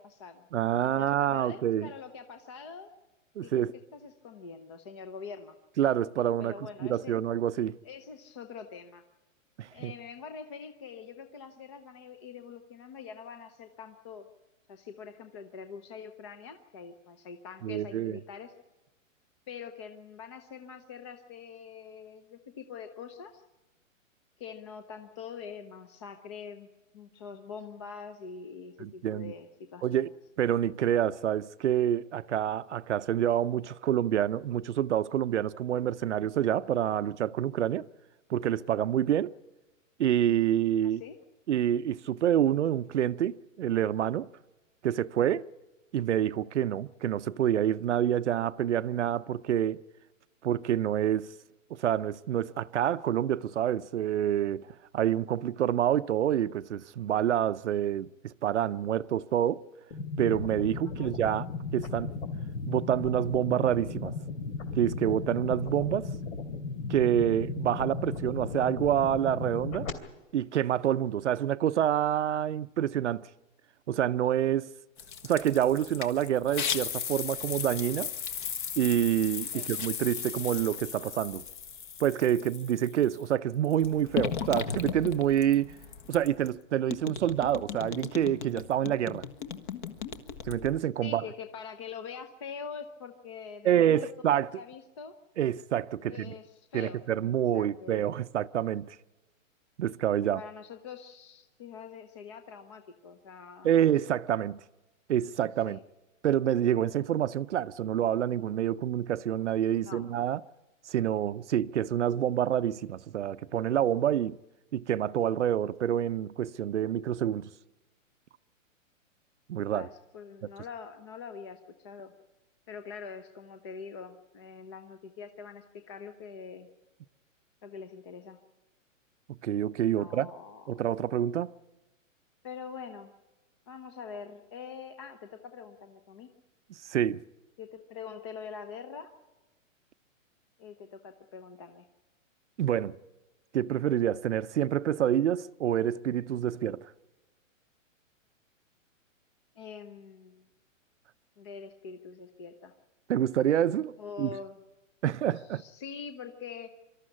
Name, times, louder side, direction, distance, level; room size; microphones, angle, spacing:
voice 1, 0.0-0.5 0.8-2.9 3.4-3.5 3.9-5.5 6.4-7.1 7.8-9.0 9.7-14.3 14.7-18.5 19.5-23.4 24.4-26.7 26.9-30.1 40.8-41.1 61.0-61.1 79.5-79.7 91.0-94.1 94.5-95.1 96.0-97.0 97.5-98.1 100.2-103.7 105.6-105.8 109.8-110.1 119.7-122.1 122.7-126.7 127.6-128.4 129.9-130.8 132.4-133.1 133.7-136.3 137.6-139.1 140.6-141.8 149.6-150.5 151.4-152.7 154.0-154.6 155.3-156.7, left 6 dB, 20° left, 0.7 m, -44 dB
voice 2, 0.5-1.9 3.4-3.7 5.8-6.5 6.8-7.7 9.6-9.9 17.6-18.2 28.8-29.3 29.8-30.1 30.4-37.9 38.3-39.3 40.0-41.0 41.5-44.3 44.8-45.5 45.9-49.8 50.4-51.3 51.7-54.7 54.9-59.6 60.2-61.5 61.7-62.1 62.7-64.1 64.8-66.1 66.9-69.9 70.3-73.3 73.9-74.7 75.2-78.1 78.8-81.4 82.0-85.7 86.1-89.3 90.5-91.3 93.6-94.5 95.4-96.3 96.7-99.0 99.8-100.4 103.6-104.6 105.1-105.8 106.2-110.4 110.9-114.4 114.7-117.5 119.5-119.9 129.4-130.3 130.7-131.5 136.9-137.2 142.6-142.9 143.5-146.9 153.1-153.9 154.2-154.3 155.0-155.6, right 10 dB, 60° right, 0.6 m, -27 dB
sound 1, 59.9-69.9, left 4 dB, 75° left, 3.0 m, -36 dB
sound 2, 75.0-83.1 83.6-86.6 86.9-90.8, left 7 dB, 40° left, 1.5 m, -36 dB
24.5 x 13.5 x 9.8 m
hypercardioid pair, 165°, 39 cm